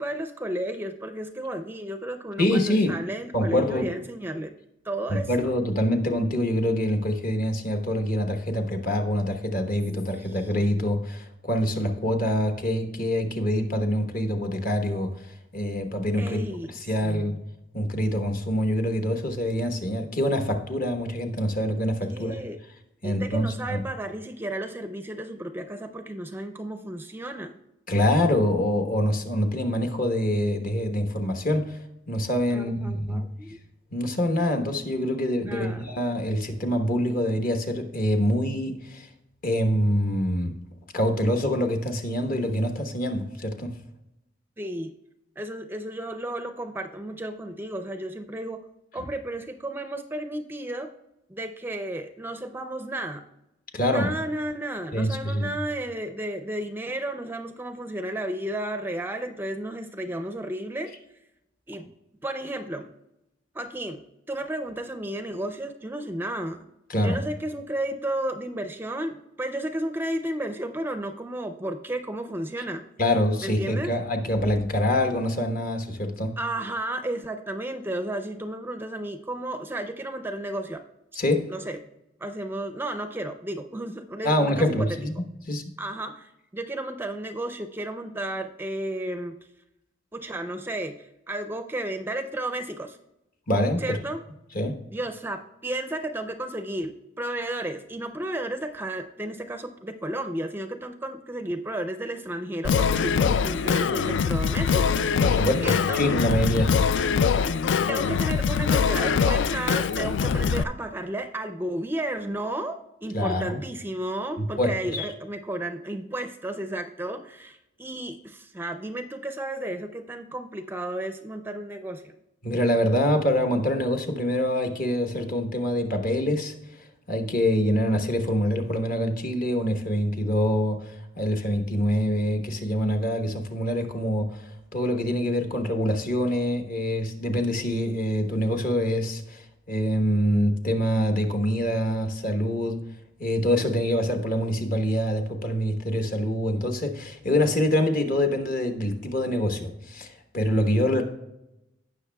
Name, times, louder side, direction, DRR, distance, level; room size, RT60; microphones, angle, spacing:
voice 1, 0.0-4.6 4.8-5.3 10.2-10.5 16.2-16.7 17.0-17.3 22.1-22.6 23.0-27.6 32.5-33.6 35.4-36.0 44.6-44.9 45.4-48.7 48.9-50.9 51.3-53.3 53.8-60.9 61.7-61.9 62.2-62.9 63.5-66.7 67.0-72.8 73.4-74.0 76.4-80.8 81.5-81.8 82.2-85.0 85.8-89.4 90.1-93.0 93.8-94.2 94.9-105.0 105.6-106.0 107.9-122.2, right 1 dB, 10° right, 7 dB, 0.4 m, -33 dB
voice 2, 2.4-2.9 3.3-3.9 5.1-15.1 15.5-16.4 16.7-17.4 17.7-22.4 23.0-23.8 27.9-31.8 32.1-33.2 33.9-39.1 39.4-40.5 40.9-43.7 53.7-54.1 54.9-55.5 66.9-67.2 73.0-76.4 81.1-81.5 84.2-85.1 85.5-85.6 93.5-94.0 94.5-94.7 105.2-106.7 113.1-113.6 114.4-115.1 122.4-126.5 127.1-142.8 143.2-151.0, equal, 50° left, 5 dB, 1.1 m, -25 dB
Singing, 102.6-110.6, left 6 dB, 70° left, 0.3 m, -23 dB
17.5 x 6.1 x 2.3 m, 0.91 s
head